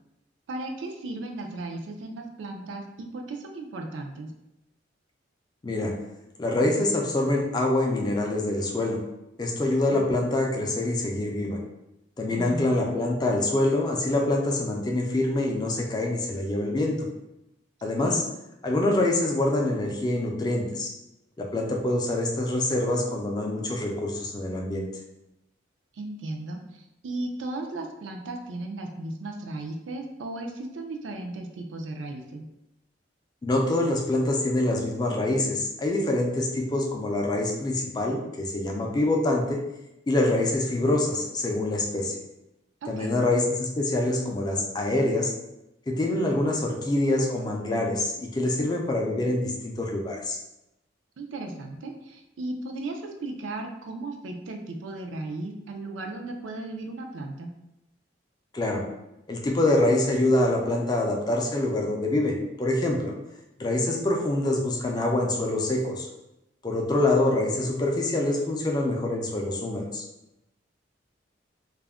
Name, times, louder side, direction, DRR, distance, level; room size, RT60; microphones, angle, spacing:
voice 1, 0.5-4.3 9.9-10.0 12.3-12.7 17.8-18.2 25.9-32.4 42.8-43.2 51.2-57.5, right 2 dB, 80° right, 3 dB, 0.4 m, -36 dB
voice 2, 5.6-5.9 6.4-9.0 9.4-11.6 12.2-17.1 17.8-18.2 18.6-20.9 21.4-24.9 33.4-39.6 40.1-42.2 42.9-45.3 45.9-50.4 58.5-58.8 59.3-63.1 63.6-66.1 66.6-70.0, left 1 dB, 20° left, 0 dB, 0.3 m, -25 dB
2.3 x 2.1 x 3.4 m, 0.91 s
head